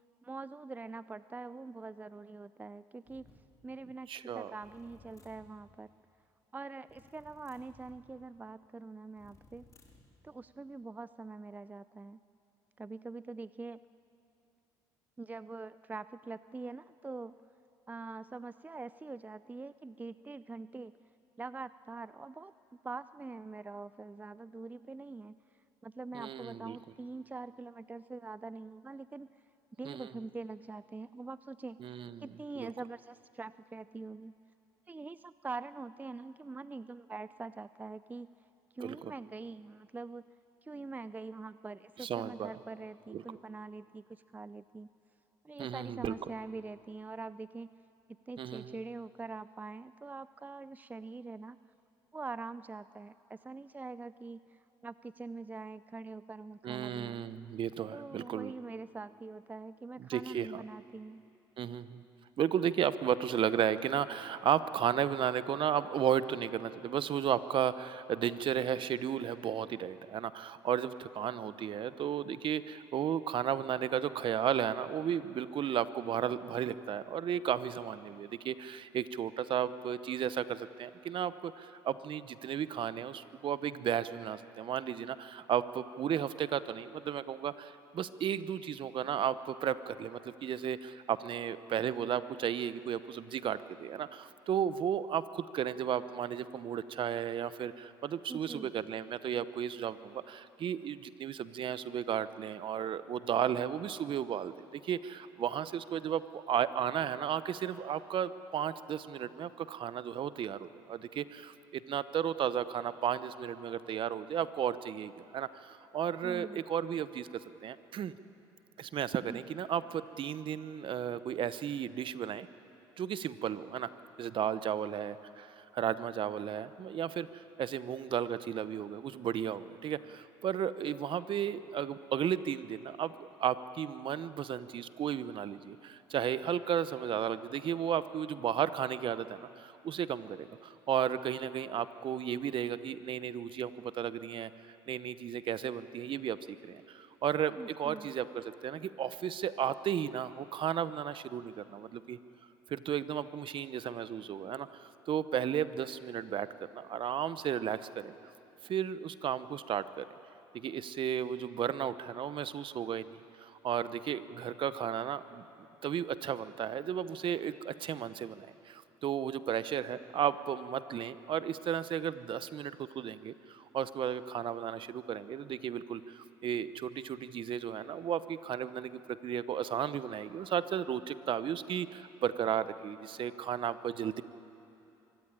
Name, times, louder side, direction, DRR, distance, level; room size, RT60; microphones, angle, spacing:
voice 1, 0.2-3.3 3.6-5.9 6.5-9.7 10.2-12.2 12.8-13.8 15.2-17.4 17.9-20.9 21.4-22.5 22.8-25.4 25.8-29.3 29.8-34.4 34.9-38.3 38.7-40.2 40.6-44.9 45.4-47.7 48.3-51.6 52.1-54.6 54.8-57.2 57.9-61.2 98.3-98.7 116.2-116.6 119.3-119.4 147.6-148.1, right 3 dB, 15° right, 15 dB, 0.5 m, -44 dB
sound 1, 3.1-3.5 4.6-5.5 6.9-8.0 9.2-10.1, left 3 dB, 30° left, 3.6 m, -60 dB
voice 2, 4.1-4.5 26.1-26.8 29.8-30.1 31.8-32.7 38.8-39.1 42.0-42.5 43.1-43.2 45.6-46.1 48.4-48.7 56.6-58.5 60.0-60.6 61.6-62.0 62.4-104.5 104.8-118.1 118.8-122.5 123.0-123.9 124.2-127.3 127.6-152.2 152.7-156.5 156.7-158.1 158.6-160.0 160.5-163.1 163.4-165.4 165.8-184.2, right 9 dB, 55° right, 15 dB, 0.9 m, -34 dB
24.5 x 16.0 x 9.9 m, 2.9 s
supercardioid pair, 70°, 10 cm